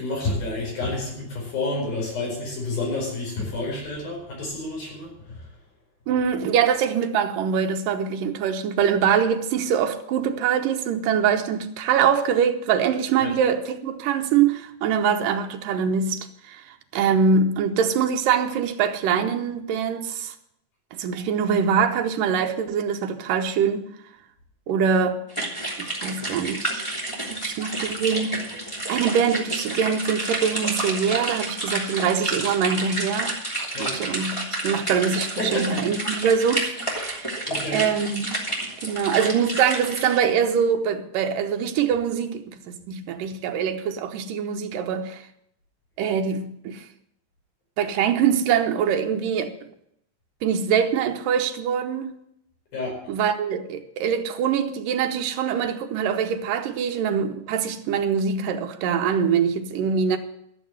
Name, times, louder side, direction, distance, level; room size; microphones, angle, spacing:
voice 1, 0.0-5.4 13.2-13.3 33.7-34.0 35.4-35.8 37.5-37.8 52.7-53.0, left 2 dB, 70° left, 6.6 m, -29 dB
voice 2, 6.1-16.6 16.9-20.3 20.9-23.9 24.7-25.2 25.8-26.9 27.3-28.5 28.9-33.4 33.8-37.3 37.7-38.4 38.8-45.2 46.0-46.8 47.8-49.5 50.4-52.1 53.1-60.2, right 7 dB, 75° right, 2.4 m, -23 dB
sound 1, 25.3-40.2, right 1 dB, 10° left, 2.2 m, -30 dB
13.5 x 7.1 x 7.8 m
omnidirectional pair, 4.3 m